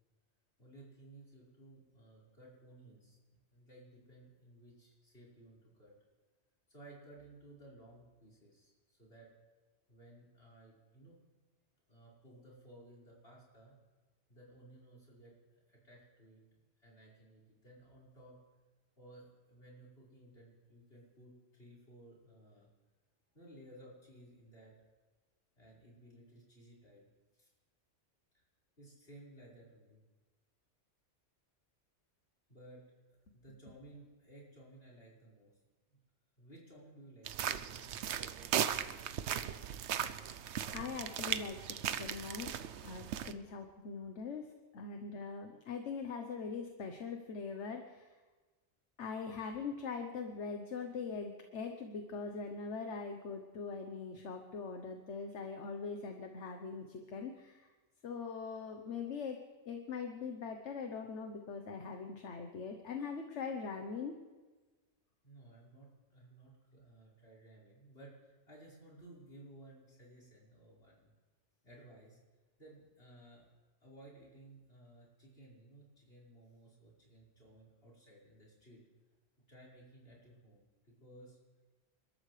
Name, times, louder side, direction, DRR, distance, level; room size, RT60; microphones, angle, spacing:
voice 1, 0.6-3.2 3.5-5.9 6.7-9.3 9.9-11.2 11.9-13.7 14.3-18.4 19.0-22.7 23.3-24.7 25.6-27.0 27.4-27.5 28.3-28.4 28.8-30.0 32.5-32.8 33.3-35.5 35.9-36.0 36.4-39.0 65.2-71.1 71.6-72.2 72.6-73.4 73.8-78.8 79.5-81.4, right 1 dB, 55° left, -4 dB, 5.3 m, -58 dB
sound 1, 37.2-43.3, right 9 dB, 70° right, 0.9 m, -37 dB
voice 2, 40.7-42.5 42.8-48.2 49.0-57.7 58.0-64.2, left 5 dB, 80° left, 4 dB, 1.3 m, -42 dB
29.5 x 13.0 x 3.3 m, 1.3 s
omnidirectional pair, 1.2 m